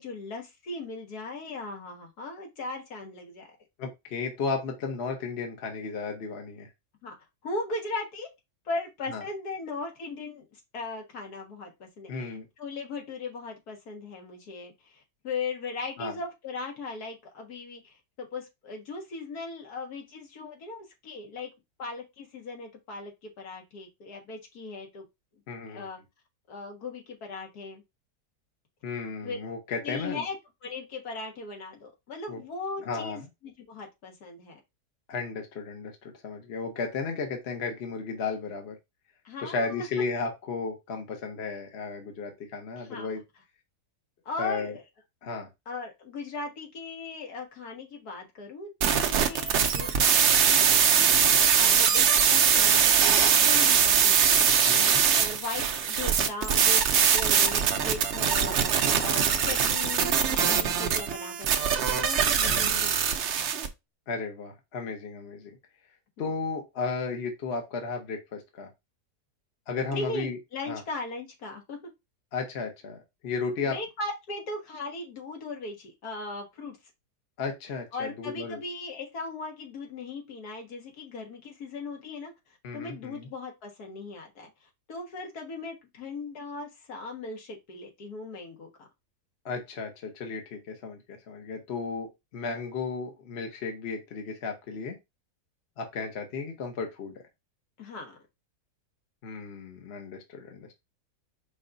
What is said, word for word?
जो लस्सी मिल जाए, आहाहा! चार चाँद लग जाए। ओके, तो आप मतलब नॉर्थ इंडियन खाने की ज़्यादा दीवानी हैं। हाँ, हूँ गुजराती पर हाँ। पसंद है नॉर्थ इंडियन अ, खाना बहुत पसंद है। हुँ, छोले-भटूरे बहुत पसंद है मुझे। फिर वैराइटीज़ हाँ। ऑफ पराठा लाइक अभी भी सपोज़ जो सीज़नल अ, वेजिज़ जो होती है ना उसके लाइक पालक की सीज़न है तो पालक के पराठे या वेज की है तो हुँ, हुँ, हुँ, अ हुँ। अ, गोभी के पराठे। फिर हुँ, वो कहते हैं पनीर ना है तो पनीर के पराठे बना दो। वो मतलब वो हाँ, हाँ। चीज़ मुझे बहुत पसंद है। अंडरस्टूड, अंडरस्टूड समझ गया। वो कहते हैं ना क्या कहते हैं घर की मुर्गी दाल बराबर। तो शायद हाँ, इसीलिए आपको कम पसंद है अ, गुजराती खाना अदरवाइज़ हाँ अ, और हाँ। और गुजराती के अ, खाने की बात करूँ तो मुझे ढोसा बहुत पसंद है। अ, वो बेसन का डोसा एकदम पसंद है हुँ, और white dosa with oats with a, चटनी और भुजिया बनाकर खाओ, ओह यम्मी! अरे वाह! Amazing, amazing. तो हुँ। अ, ये तो आपका रहा ब्रेकफ़ास्ट का। अगर हम अभी नहीं, लंच हाँ, का लंच का। अच्छा, अच्छा। ये रोटी आप ब्रेकफ़ास्ट में तो खाली दूध और वेजी अ, फ्रूट्स अच्छा, अच्छा और दूध और कभी-कभी ऐसा हुआ कि दूध नहीं पीना है, जैसे कि गर्मी की सीज़न होती है ना, हुँ, तो हुँ, मैं दूध हुँ। बहुत पसंद नहीं आता है। तो फिर तभी मैं ठंडा-सा मिल्कशेक पी लेती हूँ मैंगो का। अच्छा, अच्छा, चलिए ठीक है, समझ गया, समझ गया। तो मैंगो मिल्क शेक भी एक तरीके से आपके लिए आप कहना चाहती हैं कि कम्फर्ट फूड है। हाँ, हुँ, अंडरस्टूड, अंडरस्टूड।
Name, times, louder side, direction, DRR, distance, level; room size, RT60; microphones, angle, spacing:
voice 1, 0.0-3.5 7.0-7.2 7.4-8.3 8.7-21.5 21.8-25.1 25.7-26.0 26.5-27.8 29.2-29.4 29.8-30.4 30.6-34.6 39.3-39.9 42.8-43.1 44.3-44.8 45.7-56.8 57.1-63.5 69.9-71.8 73.6-76.8 77.9-82.3 82.7-84.5 84.9-88.9 97.8-98.2, left 3 dB, 75° left, 2 dB, 1.7 m, -38 dB
voice 2, 3.8-6.7 9.1-9.2 12.1-12.5 16.0-16.1 25.5-25.9 28.8-30.2 32.3-32.4 32.8-33.3 35.1-38.8 39.4-43.2 44.4-44.8 45.2-45.5 54.7-55.0 62.5-62.8 64.1-65.6 66.2-68.7 69.7-70.4 70.7-70.8 72.3-73.8 77.4-78.6 82.6-83.3 89.4-95.0 95.8-97.2 99.2-100.7, left 4 dB, 45° left, 3 dB, 1.1 m, -34 dB
sound 1, 48.8-63.7, right 7 dB, 60° right, 0.8 m, -22 dB
5.3 x 2.4 x 3.8 m, 0.22 s
omnidirectional pair, 1.7 m